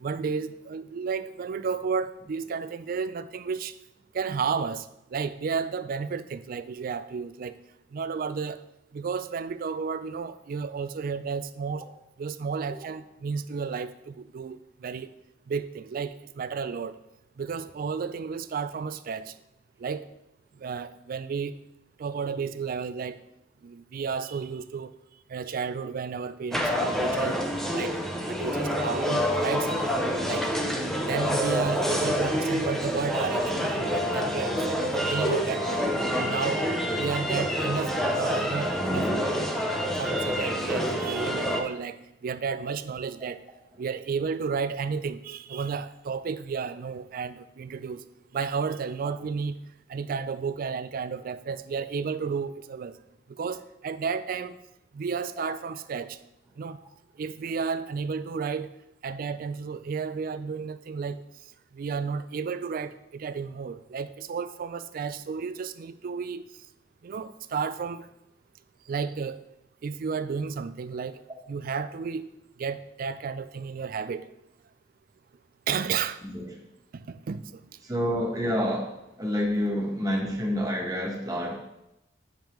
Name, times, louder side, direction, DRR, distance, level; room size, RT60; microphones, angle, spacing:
voice 1, 0.0-3.7 4.1-7.6 7.9-8.6 8.9-11.8 12.2-15.1 15.5-17.0 17.4-19.3 19.8-20.1 20.6-21.6 22.0-23.2 23.6-24.9 25.3-27.4 27.7-30.0 30.3-30.5 31.0-35.8 36.2-36.6 36.9-39.1 39.8-43.4 43.8-48.0 48.3-49.6 49.9-53.0 53.3-54.6 54.9-56.2 56.6-56.8 57.2-58.7 59.0-61.2 61.7-66.4 67.0-68.1 68.9-69.4 69.8-71.2 71.5-72.3 72.6-74.3 75.7-76.2 76.9-77.6, right 5 dB, 50° right, 13 dB, 0.3 m, -32 dB
sound 1, 26.5-41.6, equal, ahead, 0.6 m, -27 dB
voice 2, 77.9-78.9 79.2-81.6, equal, 20° right, -2 dB, 1.2 m, -28 dB
8.8 x 5.1 x 3.1 m, 0.88 s
head